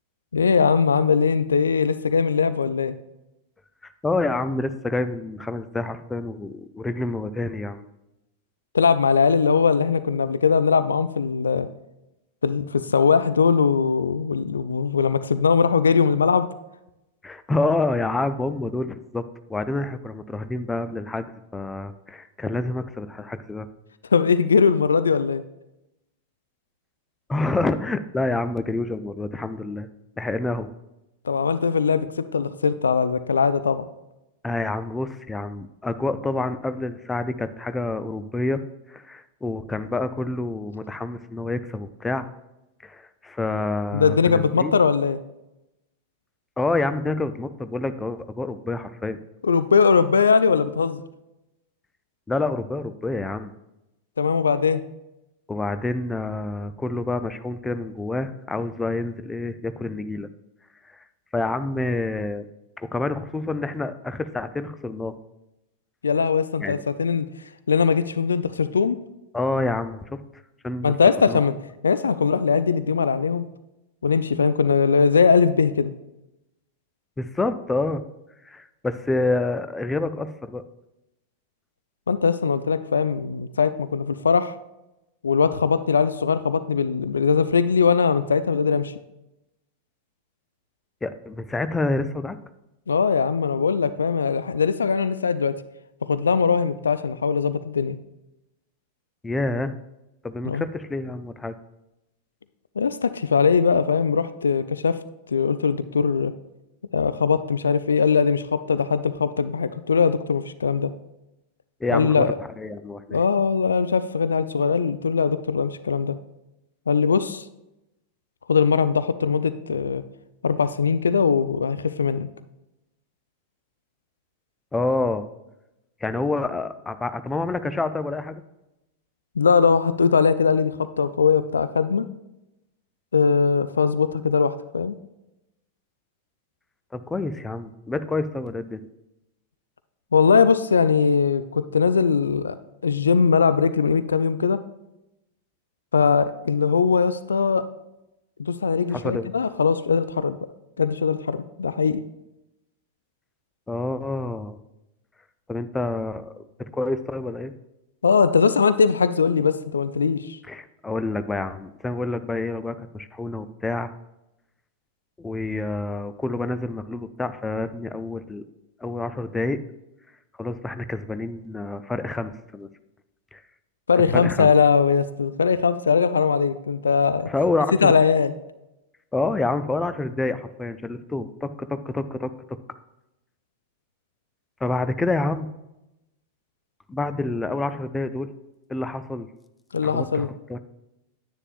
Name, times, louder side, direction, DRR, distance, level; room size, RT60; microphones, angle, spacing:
voice 1, 0.3-3.0 8.7-11.7 12.4-16.5 24.1-25.4 31.2-33.8 43.9-45.2 49.4-51.0 54.2-54.8 66.0-67.3 67.7-69.0 70.8-71.5 71.8-73.5 74.0-75.9 82.1-84.5 85.2-88.9 92.9-95.5 96.1-98.0 100.4-100.7 102.8-105.0 105.3-106.3 106.9-110.9 111.9-112.4 113.1-116.2 116.9-117.5 118.5-120.0 120.4-122.3 129.4-132.1 133.1-135.0 140.1-142.6 142.8-144.6 145.9-147.6 148.4-150.4 150.8-152.0 158.0-160.4 173.9-177.3 177.8-178.3 189.7-190.3, left 6 dB, 70° left, 13 dB, 0.3 m, -20 dB
voice 2, 3.8-7.9 17.2-21.3 21.5-23.7 27.3-29.9 30.2-30.7 34.4-38.6 38.9-42.3 42.8-44.8 46.6-49.2 52.3-53.5 55.5-60.3 61.3-62.4 62.8-65.1 66.6-66.8 69.3-70.2 70.6-70.9 71.3-71.4 77.2-78.0 78.4-80.6 91.0-92.4 99.2-99.7 100.2-101.5 111.8-112.2 112.6-113.2 124.7-125.3 126.0-128.4 136.9-138.9 148.9-149.3 153.7-154.6 155.5-156.4 156.7-157.5 160.5-163.9 165.2-168.4 168.8-169.6 170.4-172.7 173.3-173.4 174.1-174.5 177.3-177.9 179.1-182.6 184.6-185.5 186.9-188.3 188.7-189.3 189.8-190.6, left 2 dB, 10° left, 11 dB, 0.5 m, -27 dB
9.8 x 8.9 x 2.4 m, 0.91 s
figure-of-eight pair, 90°, 0 cm